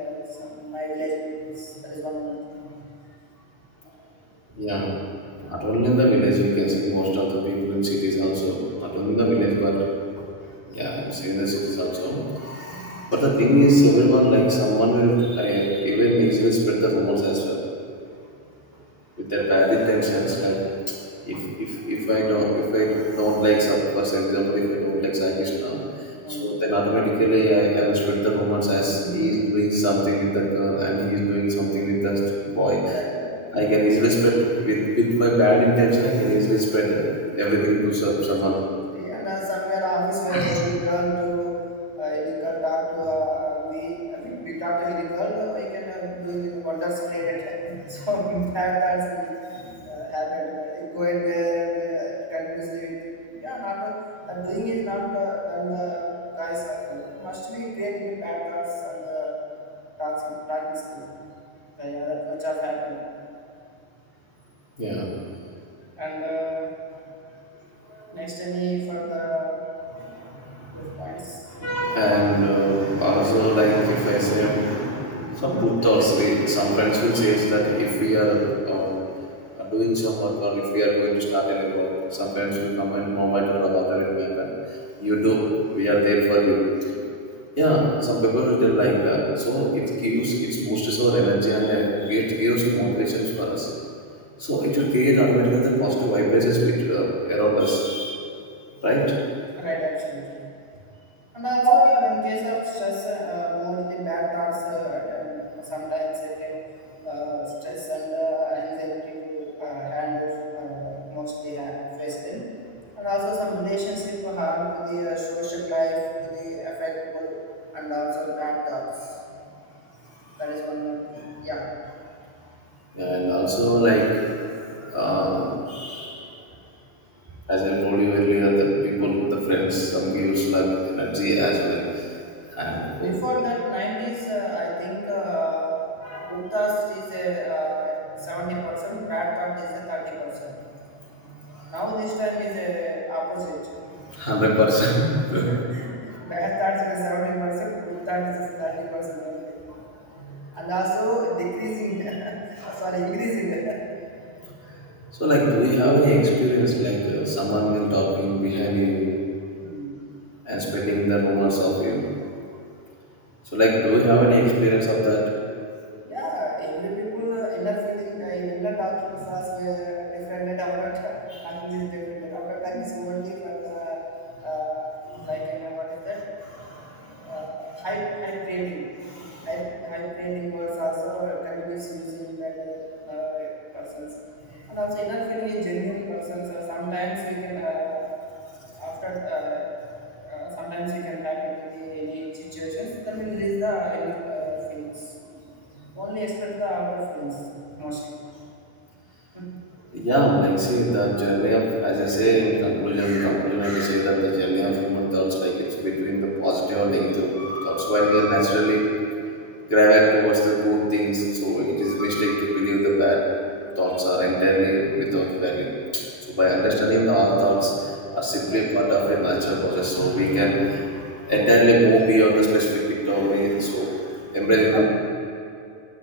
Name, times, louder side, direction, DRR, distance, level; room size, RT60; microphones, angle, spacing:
voice 1, 0.0-2.4 8.9-9.2 10.2-10.3 21.3-21.4 26.2-26.5 29.0-29.4 32.9-33.4 38.4-38.5 38.9-41.6 42.0-49.3 49.8-54.0 54.3-59.4 60.0-61.0 61.8-63.0 66.0-66.7 68.1-69.6 70.7-71.4 75.3-75.6 85.2-85.3 86.9-87.0 99.6-100.5 101.3-106.6 107.0-112.4 113.0-117.4 117.7-119.2 120.4-121.7 133.0-135.8 136.1-140.5 141.7-143.6 145.3-149.5 150.5-153.8 159.6-160.0 166.0-171.2 171.4-174.0 174.4-174.9 175.2-176.2 177.2-178.9 179.5-184.1 184.7-188.1 188.7-189.7 190.2-195.1 195.9-197.4 197.8-198.2 199.3-199.6 207.9-208.1 216.5-217.0 218.4-218.6 224.7-224.8, equal, 20° right, -5 dB, 3.7 m, -29 dB
voice 2, 4.6-4.9 5.4-9.7 10.7-17.6 19.2-20.6 21.2-25.8 26.3-33.0 33.5-37.1 37.3-38.6 40.3-40.6 49.5-49.7 64.8-65.1 67.9-68.0 70.1-70.9 71.5-79.0 79.5-85.4 85.7-86.6 87.6-93.7 94.4-98.2 98.8-99.1 101.6-101.7 107.7-107.8 122.9-126.3 127.5-132.1 132.5-133.1 136.0-136.3 141.6-141.7 144.1-145.5 146.1-146.2 150.1-150.2 152.6-152.8 155.2-159.1 160.4-162.1 163.5-165.2 175.1-175.3 176.6-177.3 179.1-179.5 199.9-208.8 209.7-213.2 213.8-216.0 216.3-224.8, right 1 dB, 55° left, -6 dB, 3.4 m, -21 dB
9.9 x 8.5 x 8.8 m, 2.4 s
omnidirectional pair, 1.2 m